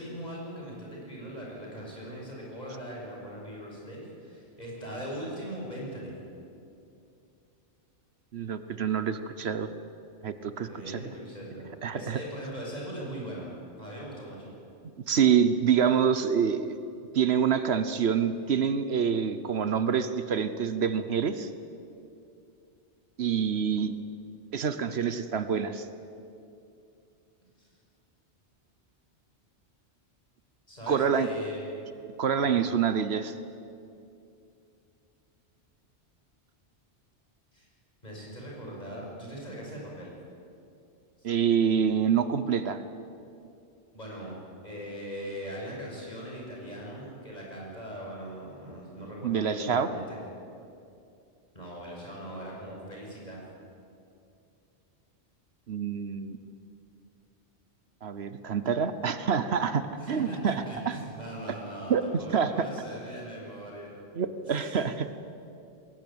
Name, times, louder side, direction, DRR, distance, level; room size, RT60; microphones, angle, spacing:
voice 1, 0.0-6.1 10.7-13.5 13.8-14.5 27.6-27.7 30.7-31.7 32.4-32.7 37.5-37.7 38.0-40.1 41.2-41.3 43.9-50.2 51.5-53.4 59.9-63.9 64.4-64.8, equal, 40° left, -4 dB, 6.5 m, -40 dB
voice 2, 8.3-9.7 10.2-11.0 11.8-12.2 15.1-16.8 17.1-21.5 23.2-24.0 24.5-25.9 30.9-31.3 32.2-33.3 41.2-42.8 49.2-49.9 55.7-56.4 58.0-61.0 61.9-62.0 62.3-62.7 64.2-65.2, right 7 dB, 70° right, 11 dB, 1.1 m, -26 dB
21.0 x 18.5 x 8.8 m, 2.6 s
omnidirectional pair, 1.1 m